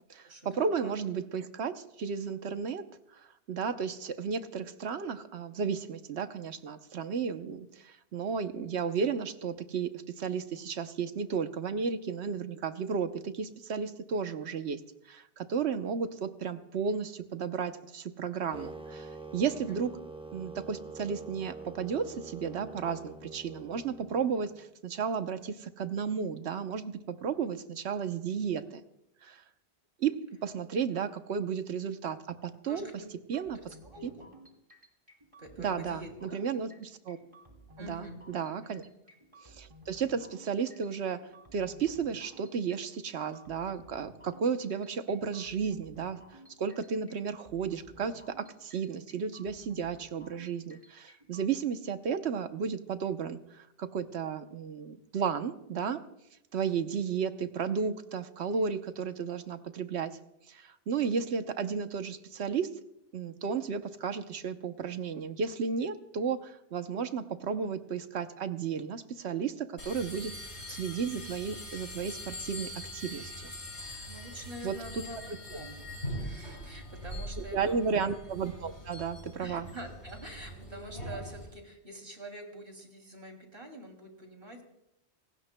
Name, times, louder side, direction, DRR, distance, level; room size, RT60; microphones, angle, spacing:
voice 1, 0.1-2.8 3.1-14.8 15.1-19.9 20.3-28.8 29.2-29.4 30.0-30.2 30.4-32.9 33.3-33.6 34.0-34.1 35.6-37.2 37.8-38.8 39.4-41.2 41.5-46.2 46.6-56.0 56.5-60.2 60.5-62.7 63.1-70.3 70.7-73.5 73.8-74.0 74.6-74.7 77.5-79.7, right 6 dB, 75° right, 9 dB, 1.1 m, -33 dB
sound 1, 18.5-24.6, right 3 dB, 5° right, 0.6 m, -45 dB
voice 2, 32.6-33.1 33.5-34.3 35.4-36.4 37.8-38.2 38.6-38.7 74.1-75.8 76.2-77.8 79.4-84.6, right 1 dB, 55° right, 3 dB, 3.0 m, -46 dB
sound 2, 33.3-51.4, equal, 30° right, 2.9 m, -55 dB
sound 3, 69.8-81.4, equal, 85° left, 7.7 m, -42 dB
25.5 x 18.5 x 2.2 m, 0.83 s
omnidirectional pair, 1.1 m